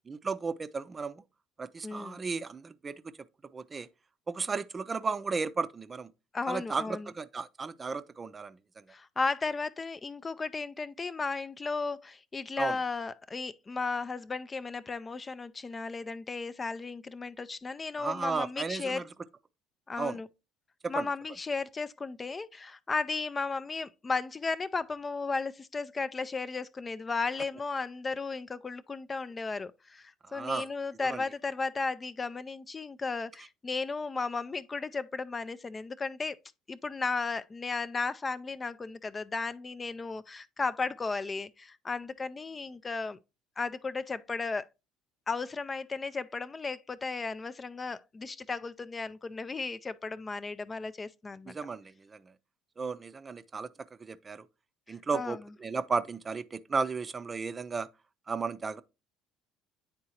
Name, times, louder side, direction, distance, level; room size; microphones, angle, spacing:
voice 1, 0.1-1.2 1.6-3.0 3.5-3.9 4.3-6.1 6.5-8.9 12.6-12.8 18.0-19.1 20.0-20.2 20.8-21.1 30.2-30.7 31.0-31.2 51.5-52.3 52.8-53.7 54.0-54.5 54.9-57.9 58.3-58.8, right 4 dB, 30° right, 0.5 m, -34 dB
voice 2, 1.8-2.2 6.3-7.1 8.9-19.0 19.9-20.3 20.9-36.4 36.7-43.2 43.6-44.7 45.3-51.6 54.9-55.4, left 4 dB, 25° left, 0.4 m, -35 dB
9.4 x 3.7 x 2.8 m
hypercardioid pair, 70°, 0 cm